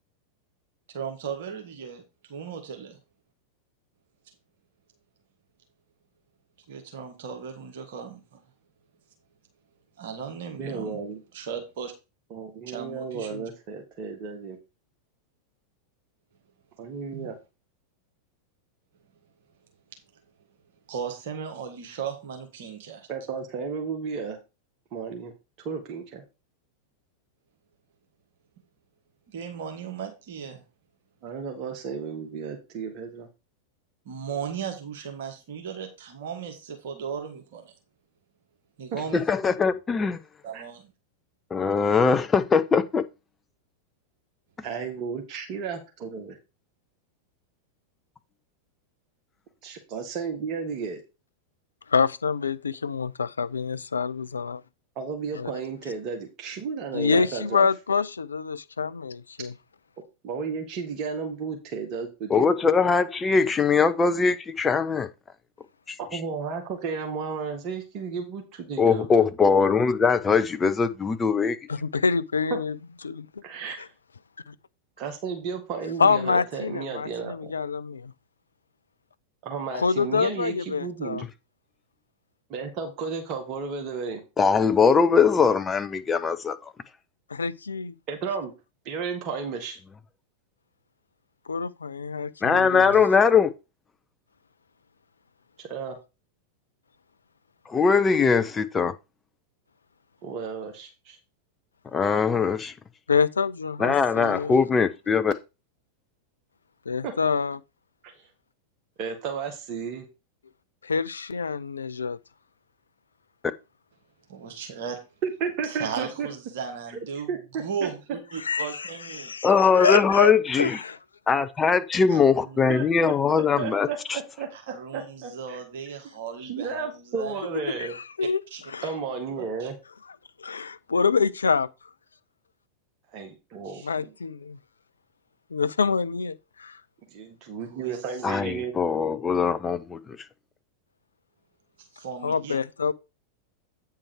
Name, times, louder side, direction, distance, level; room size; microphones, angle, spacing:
voice 1, 0.9-3.0 6.7-8.4 10.0-11.0 11.3-11.9 12.7-13.5 17.1-17.3 20.9-23.1 29.3-30.6 34.0-37.7 38.8-39.2 40.4-40.9 114.3-115.0 115.6-117.3 117.6-119.3 122.1-122.6 124.5-127.4 128.5-128.6 129.4-129.7 133.6-133.9 137.7-138.0 141.8-142.6, right 7 dB, 55° right, 1.6 m, -36 dB
voice 2, 10.6-11.2 12.3-14.6 16.8-17.3 23.1-24.4 24.9-25.3 25.6-26.2 31.2-33.3 40.5-40.6 44.6-46.4 49.6-51.0 55.0-57.7 60.2-62.5 66.0-69.1 72.5-72.6 73.4-73.9 75.0-77.5 79.4-81.2 82.5-84.2 88.1-88.5 88.9-89.8 95.6-96.0 100.2-101.2 107.0-107.1 108.0-108.1 109.0-110.1 115.2-116.3 117.3-117.9 122.7-124.5 124.9-125.6 126.4-127.9 128.8-129.8 133.1-134.1 137.1-138.7, right 5 dB, 40° right, 1.9 m, -33 dB
voice 3, 39.1-40.2 41.5-43.0 62.3-65.1 65.9-66.0 68.8-71.6 84.4-86.6 92.4-93.5 97.7-98.9 101.9-102.7 103.8-105.3 119.4-120.8 121.3-124.2 138.2-140.0, left 5 dB, 15° left, 0.7 m, -21 dB
voice 4, 51.9-54.6 55.3-55.5 56.9-59.5 71.7-72.8 73.0-73.3 73.8-73.9 74.5-74.6 76.0-78.1 79.7-81.2 87.3-87.9 91.5-93.0 103.1-104.6 106.9-107.6 110.8-112.2 118.4-121.0 127.8-128.4 128.7-128.9 130.4-131.7 133.8-134.6 135.5-136.8 142.2-142.9, left 5 dB, 75° left, 0.4 m, -26 dB
8.9 x 4.6 x 4.7 m
figure-of-eight pair, 90°, 0 cm